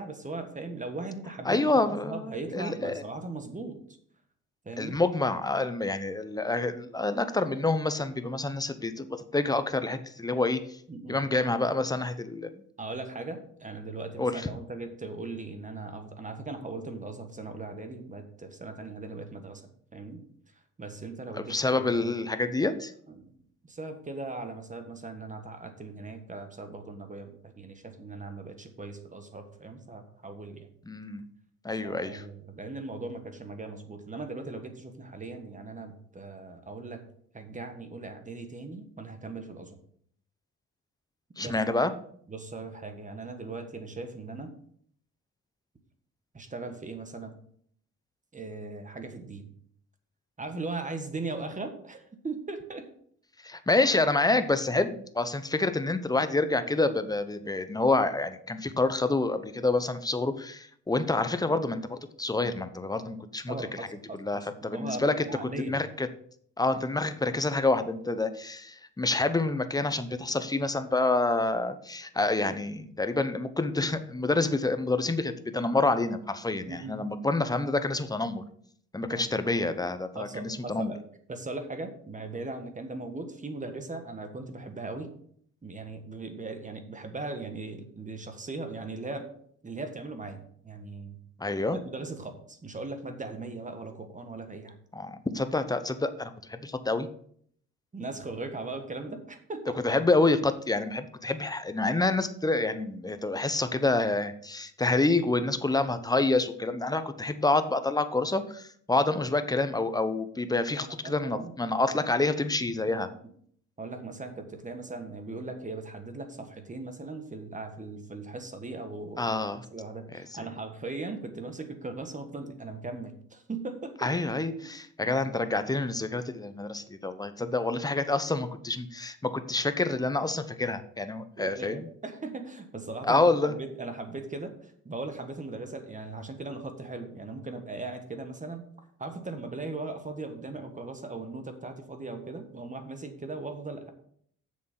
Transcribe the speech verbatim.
بس هو فاهم لو واحد أنت حبيته أيوه ب ومقرّب هيطلع ال م آآ صراحةً مضبوط، فاهمني؟ المُجمع الم يعني ال ال الأكتر منّهم مثلًا بيبقى مثلًا الناس اللي بتبقى تتجه أكتر لحتّة اللي هو إيه، إمم، إمم. إمام جامع بقى مثلًا ناحية ال أقول لك حاجة، يعني دلوقتي قُل مثلًا لي. لو أنت جيت تقول لي إن أنا أفض أنا على فكرة أنا حوّلت من الأزهر في سَنة أولى إعدادي، بقيت في سَنة تانية إعدادي بقيت مدرسة، فاهمني؟ بس أنت لو جيت بسبب الحاجات ديّة؟ بسبب كده على مسافة مثلًا إن أنا اتعقدت من هناك، بسبب برضه إن أبويا يعني شاف إن أنا ما بقيتش كويس في الأزهر فاهم، فحوّل لي يعني. إمم، ف أيوه، أيوه. لإن الموضوع ما كانش معايا مضبوط، إنّما دلوقتي لو جيت تشوفني حاليًا يعني أنا ب أقول لك رجّعني أولى إعدادي تاني وأنا هاكمّل في الأزهر. بس اشمعنى بقى؟ بُص هاقول لك حاجة، يعني أنا دلوقتي أنا شايف إن أنا أشتغل في إيه مثلًا، آآ حاجة في الدين، عارف اللي هو عايز دنيا وآخرة؟ ماشي أنا معاك، بس حلو، أصل أنت فكرة إن أنت الواحد يرجع كده ب ب ب بإن هو يعني كان في قرار خَدُه قبل كده مثلًا في صُغره، وأنت على فكرة برضه ما أنت برضه كنت صغير، ما أنت برضه ما كنتش آه، مُدرك الحاجات حصل، دي حصل، كلّها، حصل، فأنت ما هو بالنسبة لك أنت كنت عقليًا دماغك كانت آه، أنت دماغك مركّزة لحاجة واحدة، أنت د مش حابب المكان عشان بتحصل فيه مثلًا بقى آآ يعني تقريبًا ممكن ت المدرس بت المدرسين بت بيتنمّروا علينا حرفيًا، يعني إحنا لمّا كبرنا فهمنا ده كان اسمه تنمُّر، ده ما كانش آه. تربية، ده ده ده كان حصل، اسمه حصل، تنمُّر. بس أقول لك حاجة، ب بعيد عن إن كان ده موجود، في مُدرسة أنا كنت باحبها أوي، يعني ب ب يعني باحبها يعني لشخصية يعني اللي هي اللي هي بتعمله معايا، يعني كانت أيوه. مُدرسة خَط، مش هاقول لك مادة علمية بقى ولا قرآن ولا في أي حاجة. آه، تصدّق ت تصدّق أنا كنت باحب الخَط أوي؟ نسخ والرقعة بقى والكلام ده. ده كنت باحب أوي خَط يعني باحب كنت باحب ح مع إنها ناس كتيرة يعني هي تبقى حصة كده تهريج والناس كلّها ما هتهيّص والكلام ده، أنا بقى كنت أحب أقعد بقى أطلّع الكراسة واقعد أنقش بقى الكلام أو أو بيبقى في خطوط كده منض منقّط لك عليها وتمشي زيّها. هاقول لك مثلًا كنت تلاقي مثلًا بيقول لك هي بتحدد لك صفحتين مثلًا في ال في ال في الحصة دي أو آه، الحصة اللي بعدها، يا أنا سي حرفيًا كنت بامسك الكراسة وافضل أنا مكمّل. أيوه، أيوه، يا جدع أنت رجّعتني لذكريات المدرسة دي والله، تصدّق والله في حاجات أصلًا ما كنتش ما كنتش فاكر اللي أنا أصلًا فاكرها، يعني آآ لا، لا، فاهم؟ لأ. بس صراحةً آه أنا والله. حبيت أنا حبيت كده، باقول لك حبيت المدرسة يعني عشان كده أنا خطّي حلو، يعني ممكن أبقى قاعد كده مثلًا، عارف أنت لمّا بالاقي الورقة فاضية قدّامي أو الكراسة أو النوتة بتاعتي فاضية أو كده، باقوم رايح ماسك كده وافضل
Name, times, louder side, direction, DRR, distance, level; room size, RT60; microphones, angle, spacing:
voice 1, 0.0-3.8 4.6-5.0 10.9-11.2 12.8-19.6 19.9-20.2 20.8-22.2 23.1-23.3 23.6-30.7 31.8-37.1 37.3-39.8 41.4-41.6 42.3-44.5 46.3-47.4 48.3-49.5 50.4-52.9 63.5-65.8 76.7-77.0 79.1-79.2 80.1-85.1 85.6-89.3 89.6-91.2 91.7-94.8 97.9-99.8 110.8-112.0 112.9-113.0 113.8-119.4 119.7-124.1 125.0-125.3 131.4-138.6 139.0-143.9, right 3 dB, 25° right, 7 dB, 1.5 m, -39 dB
voice 2, 1.4-3.0 4.8-10.6 11.1-12.6 14.2-14.5 21.3-22.9 30.9-31.2 31.6-32.2 41.4-41.9 53.4-63.8 64.2-65.1 65.7-66.1 66.6-78.4 78.9-80.9 91.4-91.8 94.9-97.1 99.8-113.1 119.2-119.6 120.1-120.2 124.0-131.9 133.0-133.5, left 2 dB, 10° left, 10 dB, 0.9 m, -28 dB
7.4 x 6.6 x 6.0 m, 0.62 s
cardioid pair, 90°, 30 cm